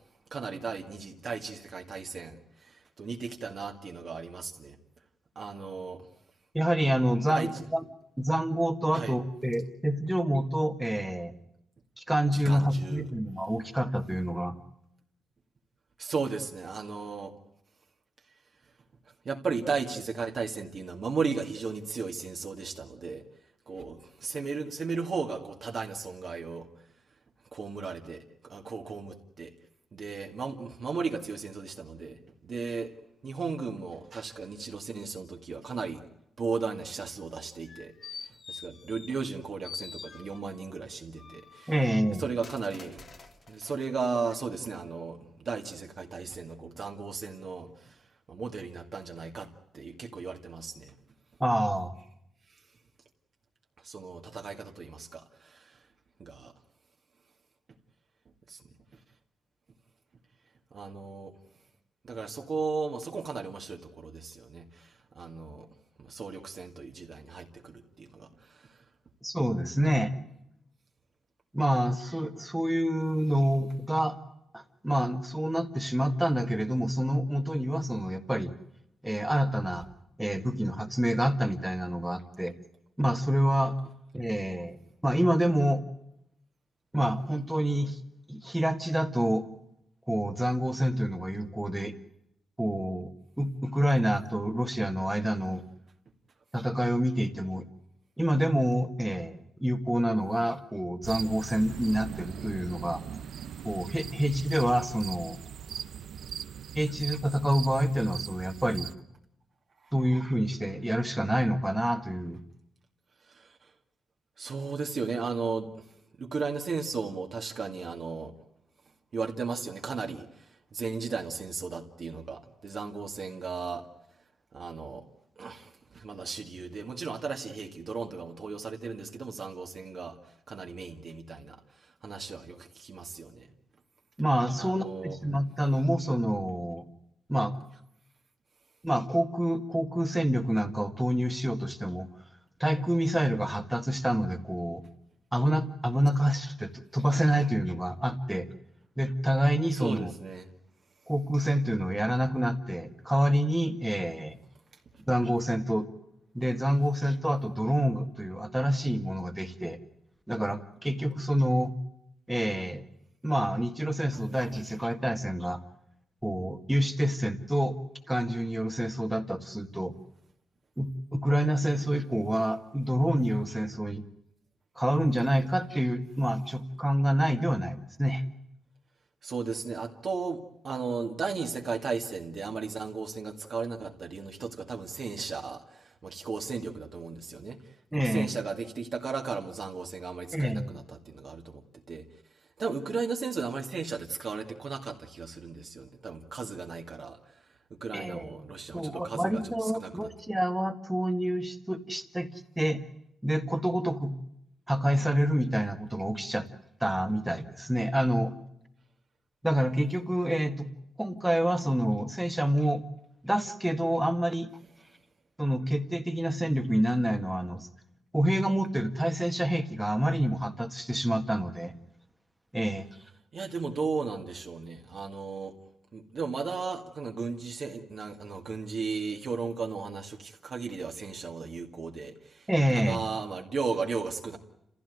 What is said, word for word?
かなり第二次第一次世界大戦と似てきたなっていうのがありますね。あのやはりあの第一塹壕と、あと、はい、えー、鉄条網と、えー、機関銃の発生というのが大きかったというのが。そうですね。あのやっぱり第一次世界大戦っていうのは守りが非常に強い戦争でしたので、こう攻める攻める方がこう多大な損害を被られてこう被ってで、ま、守りが強い戦争でしたので、で日本軍も確か日露戦争の時はかなり膨大な死者数を出していて、確か旅順攻略戦とかでよんまんにんぐらい死んでて、えー、それがかなりそれがそうですね、あの第一次世界大戦のこう塹壕戦のモデルになったんじゃないかっていう結構言われてますね。ああ、その戦い方といいますかがですね。あのだからそこもそこもかなり面白いところですよね。あの総力戦という時代に入ってくるっていうのが。そうですね。まあ そ, そういうのがまあそうなってしまったんだけれども、その元にはそのやっぱり、えー、新たな、えー、武器の発明があったみたいなのがあって、まあそれは、えーまあ、今でもまあ本当に平地だとこう塹壕戦というのが有効で、こう ウ, ウクライナとロシアの間の戦いを見ていても今でも、えー、有効なのがこう塹壕戦になっているというのが、こう平地ではその平地で戦う場合っていうのはそのやっぱりそういうふうにしてやるしかないのかなという。そうですよね。あのウクライナ戦争も確かにあの言われてますよね。かなり前時代の戦争だっていうのが。で塹壕戦があのまだ主流で、もちろん新しい兵器ドローンとかも投与されてるんですけども、塹壕戦がかなりメインでみたいな話はよく聞きますよね。まあそうなってしまったのもそのまあまあ航空航空戦力なんかを投入しようとしても対空ミサイルが発達したので、こう危な危なっかしくて飛ばせないというのがあって、で互いにそのそうですね、航空戦というのをやらなくなって、代わりに、えー塹壕戦とで塹壕戦とあとドローンという新しいものができて、だから結局その、えー、まあ日露戦争第一次世界大戦がこう有刺鉄線と機関銃による戦争だったとすると、ウ, ウクライナ戦争以降はドローンによる戦争に変わるんじゃないかっていう、まあ、直感がないではないですね。そうですね。あとあの第二次世界大戦であまり塹壕戦が使われなかった理由の一つが多分戦車、まあ、機甲戦力だと思うんですよね。ええ、戦車ができてきたからからも塹壕戦があまり使えなくなったっていうのがあると思ってて、多分ウクライナ戦争であまり戦車で使われてこなかった気がするんですよね。多分数がないから、ウクライナもロシアもちょっと数がちょっと少なくなって、ロシアは投入しとしてきて、でことごとく破壊されるみたいなことが起きちゃったみたいですね。あのだから結局、えーと、今回はその戦車も出すけど、あんまりその決定的な戦力にならないのは、あの歩兵が持っている対戦車兵器があまりにも発達してしまったので、えー、いやでもどうなんでしょうね。あのでもまだ軍事せなあの軍事評論家のお話を聞く限りでは戦車は有効で、えー、ただ、まあ、量が量が少ない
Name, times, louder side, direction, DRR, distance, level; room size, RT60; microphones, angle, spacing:
voice 1, 0.3-4.8 5.4-6.1 7.3-7.5 8.9-9.2 12.4-13.1 16.0-17.3 19.2-23.2 23.7-26.7 27.5-29.5 29.9-32.9 33.2-36.0 36.4-41.7 42.2-51.0 52.5-52.6 53.8-55.9 56.2-56.5 58.5-58.6 58.9-59.0 60.7-61.3 62.0-65.7 66.0-68.8 109.8-109.9 113.2-113.7 114.4-118.3 119.1-123.9 124.5-125.0 125.4-133.5 134.5-135.2 149.7-150.5 164.1-164.2 164.5-164.6 179.2-191.6 191.9-192.0 192.6-200.1 223.3-225.5 225.9-234.4, right 5 dB, 45° right, 2 dB, 2.2 m, -36 dB
voice 2, 6.5-7.8 8.2-11.3 12.0-14.6 41.7-42.2 51.4-51.9 69.2-70.1 71.5-74.2 74.5-78.5 79.0-79.9 80.2-82.5 83.0-83.7 84.1-84.8 85.0-85.8 86.9-88.0 88.3-89.4 90.1-91.9 92.6-93.1 93.4-95.6 96.5-97.7 98.2-103.0 103.6-105.4 106.7-108.9 109.9-112.4 134.2-136.9 137.3-137.6 138.8-142.1 142.6-144.8 145.3-148.5 149.0-150.1 151.1-154.4 155.1-155.9 156.3-159.8 160.3-161.7 162.3-162.8 163.2-165.6 166.2-167.7 168.1-169.9 170.8-174.1 174.8-178.2 187.9-188.3 190.3-190.8 197.9-198.3 198.7-202.3 202.6-202.8 203.2-204.1 204.7-206.5 206.8-208.3 209.4-210.7 211.0-212.8 213.2-214.5 215.4-217.7 218.1-221.7 222.5-222.9 232.5-233.0, equal, 5° right, 8 dB, 1.9 m, -27 dB
sound 1, 37.5-39.4 39.6-40.7 41.2-43.8 44.3-44.4, left 5 dB, 45° left, 1.4 m, -46 dB
sound 2, 101.0-108.9, right 8 dB, 75° right, 1.0 m, -40 dB
29.5 x 15.5 x 9.4 m, 0.79 s
cardioid pair, 135°, 0 cm